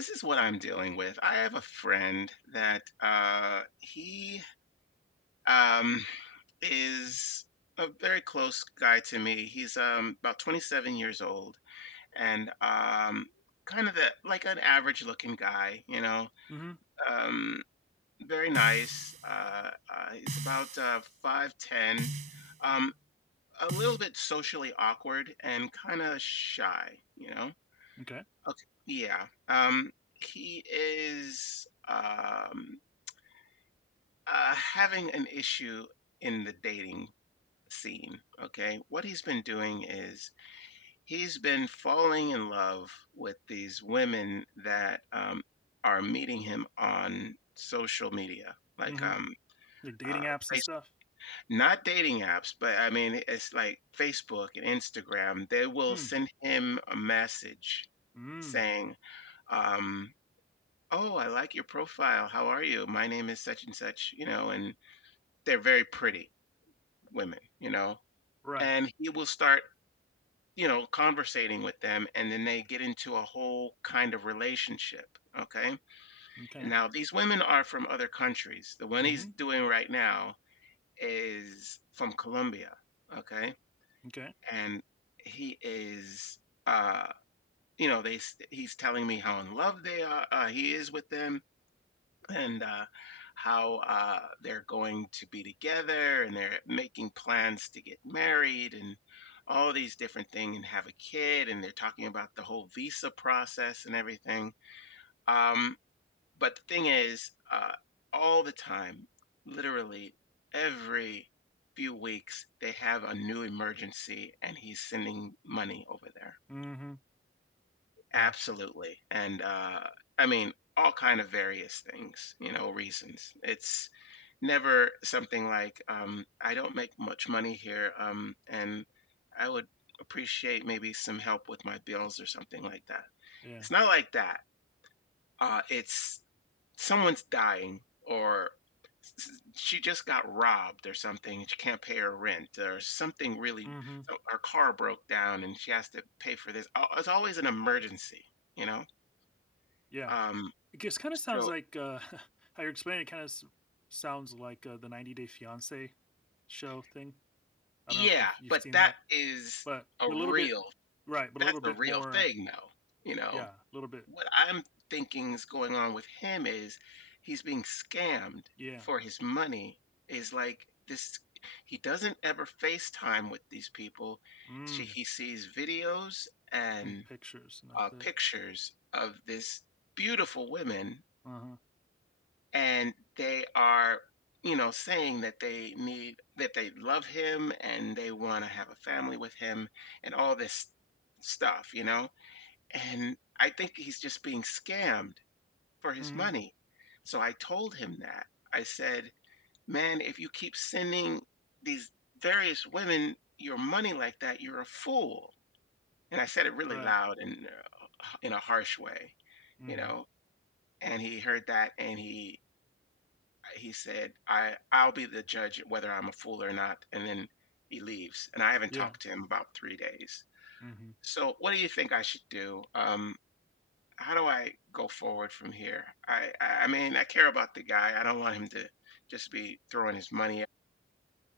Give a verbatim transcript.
This is what I'm dealing with. I have a friend that uh, he um, is a very close guy to me. He's um, about twenty-seven years old and um, kind of the, like an average looking guy, you know, Mhm. um, very nice. Uh, uh, he's about uh, five ten, um, a little bit socially awkward and kind of shy, you know. Okay. Okay. Yeah. Um, he is um, uh, having an issue in the dating scene. Okay. What he's been doing is he's been falling in love with these women that um, are meeting him on social media, like Mhm. um, Like dating uh, apps and stuff? not dating apps, but I mean, it's like Facebook and Instagram. They will Mm. send him a message Mm. saying, um, "Oh, I like your profile. How are you? My name is such and such," you know, and they're very pretty women, you know, Right. and he will start, you know, conversating with them, and then they get into a whole kind of relationship. Okay. And Okay. now these women are from other countries. The one he's Mhm. doing right now is from Colombia. Okay. Okay. And he is, uh, you know, they s- he's telling me how in love they are. Uh, he is with them, and uh, how uh, they're going to be together, and they're making plans to get married, and all these different things, and have a kid. And they're talking about the whole visa process and everything. Um, but the thing is, uh, all the time, literally every few weeks, they have a new emergency, and he's sending money over there. Mhm. Gotcha. Absolutely. And uh I mean all kind of various things, you know, reasons. It's never something like um I don't make much money here, um and I would appreciate maybe some help with my bills or something like that. Yeah. It's not like that. Uh it's someone's dying, or s- s- she just got robbed or something. She can't pay her rent, or something really, Mhm. so her car broke down and she has to pay for this. Al- It's always an emergency, you know? Yeah. Um, It just kinda sounds so like, uh, how you're explaining it kinda s sounds like, uh, the ninety Day Fiancé show thing. I don't know if yeah, you've you've but seen that that, is but a a little bit. real Right, but a that's little a bit real more. thing though, you know? Yeah, a little bit. What I'm thinking is going on with him is he's being scammed Yeah. for his money. Is like this, he doesn't ever FaceTime with these people. She, Mm. he sees videos And and pictures, and uh, that's it. pictures of this beautiful women, Uh-huh. and they are, you know, saying that they need, that they love him and they want to have a family with him, and all this stuff, you know. And I think he's just being scammed for his Mhm. money. So I told him that. I said, "Man, if you keep sending these various women your money like that, you're a fool." And I said it really Right. loud and uh, h- in a harsh way, you Mhm. know. And he heard that, and he he said, "I I'll be the judge whether I'm a fool or not." And then he leaves, and I haven't Yeah. talked to him about three days. Mhm. So what do you think I should do? Um, how do I go forward from here? I I I mean, I care about the guy. I don't want him to just be throwing his money.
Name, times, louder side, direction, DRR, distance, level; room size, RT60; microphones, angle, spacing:
voice 1, 0.0-4.5 5.4-7.4 7.8-13.3 13.7-16.5 17.0-17.6 18.2-22.9 23.5-27.5 28.5-28.6 28.9-29.9 30.2-32.8 34.3-35.9 36.2-37.1 37.7-45.4 45.8-49.3 50.0-50.7 51.2-57.9 58.4-60.1 60.9-65.0 65.5-66.3 67.1-68.0 68.6-69.7 70.6-75.1 75.3-80.3 81.0-82.8 83.1-83.5 84.4-84.8 85.2-86.4 86.7-87.2 87.8-91.4 92.3-105.8 106.4-107.8 108.1-109.1 109.5-110.1 110.5-111.2 111.8-116.4 118.1-128.8 129.3-129.7 130.1-134.4 135.4-136.2 136.8-138.5 139.2-148.2 148.6-148.9 150.1-150.5 151.3-151.5 157.9-159.6 160.0-160.7 161.4-162.7 163.1-163.5 164.1-164.6 164.9-168.4 168.9-169.7 170.1-170.6 170.9-177.1 177.7-179.6 180.0-181.0 182.5-184.0 184.4-190.6 191.2-195.1 195.8-196.5 197.1-198.3 198.5-199.1 199.7-201.2 201.6-201.9 202.2-205.3 206.1-209.1 209.7-210.0 210.8-212.4 213.4-217.3 217.7-220.7 221.0-223.2 224.0-230.5, left 5 dB, 85° left, 1.9 m, -32 dB
voice 2, 16.5-16.8 28.0-28.2 48.8-49.2 49.8-50.8 55.9-56.1 58.1-58.6 68.4-68.7 76.4-76.7 79.0-79.3 84.0-84.3 116.5-117.0 118.2-118.3 133.4-133.7 143.6-144.1 149.9-150.1 150.7-152.3 152.5-153.5 153.9-155.9 156.5-157.2 157.9-158.1 158.6-158.9 159.7-160.5 161.1-162.3 163.3-164.1 168.6-168.9 174.5-174.9 176.8-178.1 181.2-181.6 196.0-196.3 206.7-206.9 209.6-209.9 218.7-218.9 220.6-220.9, left 1 dB, 5° left, 2.8 m, -41 dB
sound 1, 18.5-19.3 20.3-21.0 22.0-22.5 23.7-24.0, right 2 dB, 40° right, 5.3 m, -38 dB
open air
head